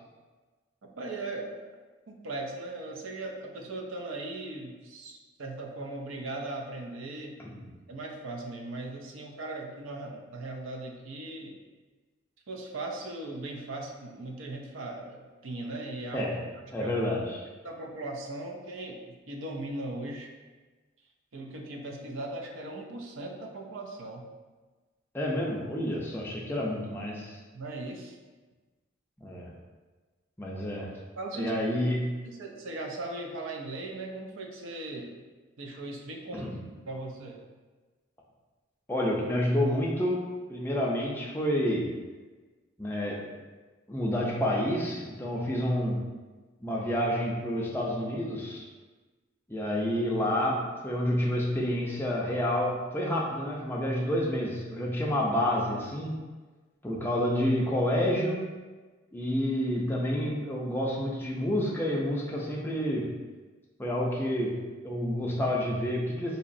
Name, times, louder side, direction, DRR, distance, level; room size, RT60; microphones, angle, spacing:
voice 1, 0.8-1.7 2.1-7.4 7.9-11.6 12.5-16.3 16.8-16.9 17.6-20.3 21.3-24.3 27.5-28.2 31.2-31.5 32.2-35.2 35.6-36.5 36.8-37.4, right 2 dB, 75° right, 1 dB, 0.5 m, -38 dB
voice 2, 16.7-17.4 25.1-27.4 29.2-29.5 30.4-30.9 31.4-32.2 36.3-36.6 38.9-40.2 40.5-41.9 42.8-43.3 43.9-46.0 46.6-48.7 49.5-56.2 56.8-58.4 59.1-63.1 63.8-66.4, equal, 10° left, -3 dB, 0.4 m, -29 dB
4.0 x 2.8 x 2.6 m, 1.3 s
head